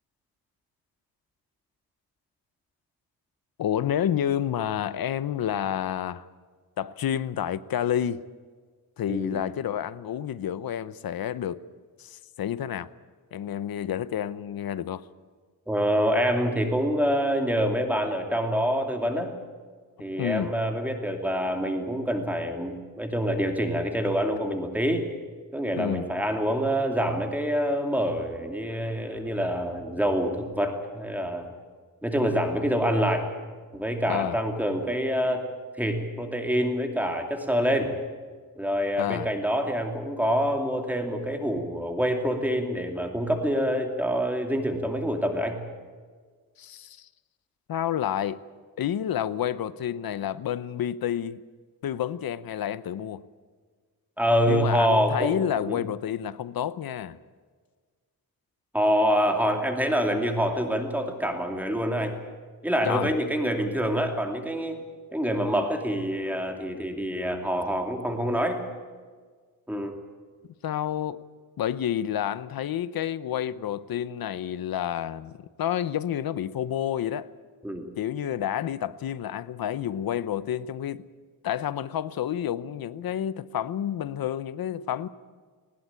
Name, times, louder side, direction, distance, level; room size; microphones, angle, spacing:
voice 1, 3.6-6.2 6.8-8.2 9.0-11.6 12.0-12.9 13.3-15.0 20.2-20.5 25.8-26.1 34.1-34.4 39.0-39.3 46.6-47.1 47.7-48.4 48.8-51.4 51.8-53.3 54.5-57.2 62.9-63.1 70.6-71.2 71.6-77.3 77.9-81.1 81.4-85.1, left 10 dB, 65° left, 0.8 m, -29 dB
voice 2, 9.1-9.4 15.7-19.3 20.0-25.1 25.5-31.5 32.0-33.3 33.7-35.4 35.8-37.9 38.6-45.6 54.2-55.8 58.7-62.1 62.6-64.8 65.1-68.6 69.7-69.9 77.6-77.9, equal, 5° right, 2.7 m, -26 dB
20.0 x 19.5 x 8.9 m
wide cardioid pair, 180°, 38 cm